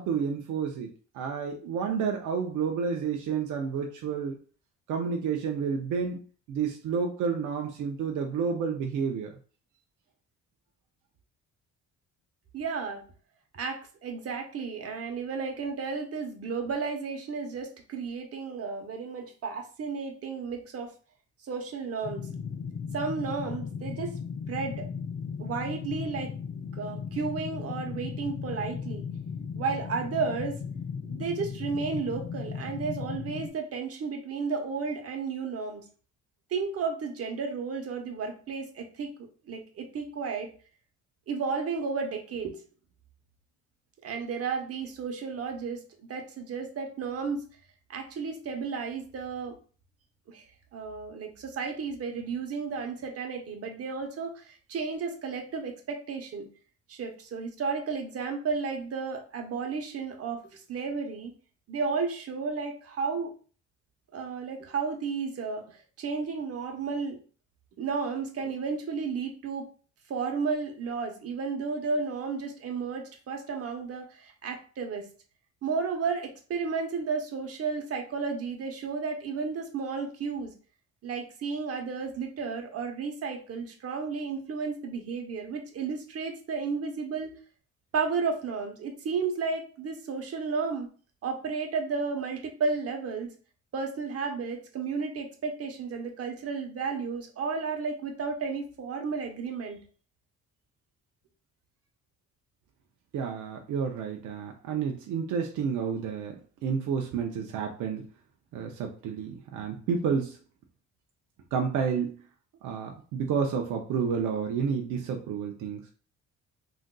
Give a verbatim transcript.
to enforce it. I wonder how globalizations and virtual communication will bend these local norms into the global behavior. Yeah, acts exactly. And even I can tell this globalization is just creating a very much fascinating mix of social norms. Some norms they just spread widely like uh, queuing or waiting politely, while others they just remain local, and there's always the tension between the old and new norms. Think of the gender roles or the workplace ethic like etiquette evolving over decades. And there are these sociologists that suggest that norms actually stabilize the uh, like societies by reducing the uncertainty, but they also change as collective expectation shift. So historical example like the abolition of slavery, they all show like how uh, like how these uh, changing normal norms can eventually lead to formal laws, even though the norm just emerged first among the activists. Moreover, experiments in the social psychology they show that even the small cues like seeing others litter or recycle strongly influence the behavior, which illustrates the invisible power of norms. It seems like this social norm operate at the multiple levels. Personal habits, community expectations, and the cultural values all are like without any formal agreement. Yeah, you're right. Uh, and it's interesting how the enforcement has happened uh, subtly, and people's compile uh, because of approval or any disapproval things.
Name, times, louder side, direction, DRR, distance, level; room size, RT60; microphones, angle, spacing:
voice 1, 0.0-4.4 4.9-6.2 6.5-9.3 103.1-106.4 106.6-108.0 108.5-110.4 111.5-112.2 112.6-115.9, right 6 dB, 80° right, 2 dB, 0.5 m, -30 dB
voice 2, 12.5-13.0 13.5-20.9 21.4-22.3 22.9-24.2 24.5-24.9 25.4-26.3 26.7-29.1 29.6-30.6 31.1-35.8 36.5-40.5 41.3-42.6 44.0-45.8 46.1-47.4 47.9-49.6 50.3-50.4 50.7-56.5 56.9-61.3 61.7-63.3 64.1-67.2 67.8-69.7 70.1-75.1 75.6-80.5 81.0-87.3 87.9-90.9 91.2-93.3 93.7-99.8, right 5 dB, 50° right, 3 dB, 0.8 m, -33 dB
sound 1, 22.0-33.5, left 6 dB, 30° left, 0.4 m, -36 dB
3.8 x 2.5 x 2.2 m, 0.39 s
cardioid pair, 90°, 30 cm